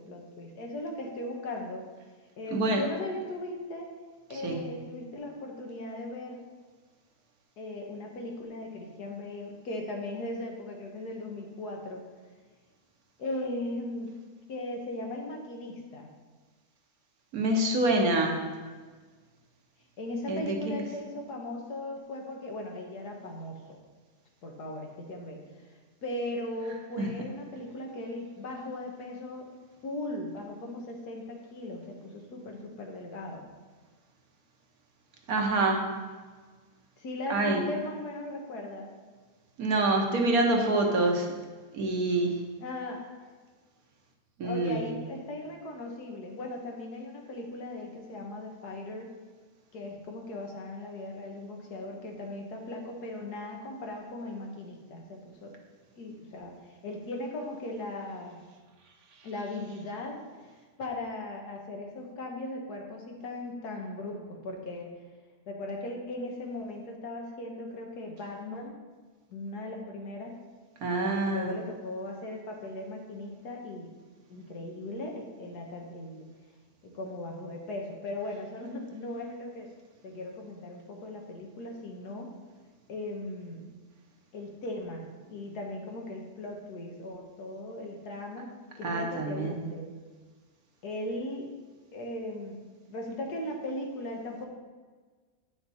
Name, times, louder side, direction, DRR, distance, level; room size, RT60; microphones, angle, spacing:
voice 1, 0.0-1.9 2.4-3.9 4.3-6.4 7.6-12.0 13.2-14.1 14.5-16.1 20.0-23.8 24.4-25.4 25.7-29.5 29.8-33.4 37.0-38.9 42.6-43.0 44.4-49.1 49.7-55.5 56.0-58.4 59.2-60.2 60.8-65.0 65.5-68.7 69.3-70.4 71.0-73.9 74.3-76.3 76.9-79.7 80.0-82.3 82.9-83.7 84.3-88.5 88.8-89.9 90.8-91.5 91.9-94.5, left 1 dB, 80° left, 1 dB, 1.7 m, -38 dB
voice 2, 17.3-18.4 20.3-20.8 27.0-27.1 35.3-35.8 37.3-37.6 39.6-41.3 41.7-42.3 44.4-44.8 70.8-71.5 88.8-89.6, right 2 dB, 70° right, 1 dB, 1.5 m, -26 dB
9.1 x 5.9 x 4.2 m, 1.4 s
omnidirectional pair, 1.6 m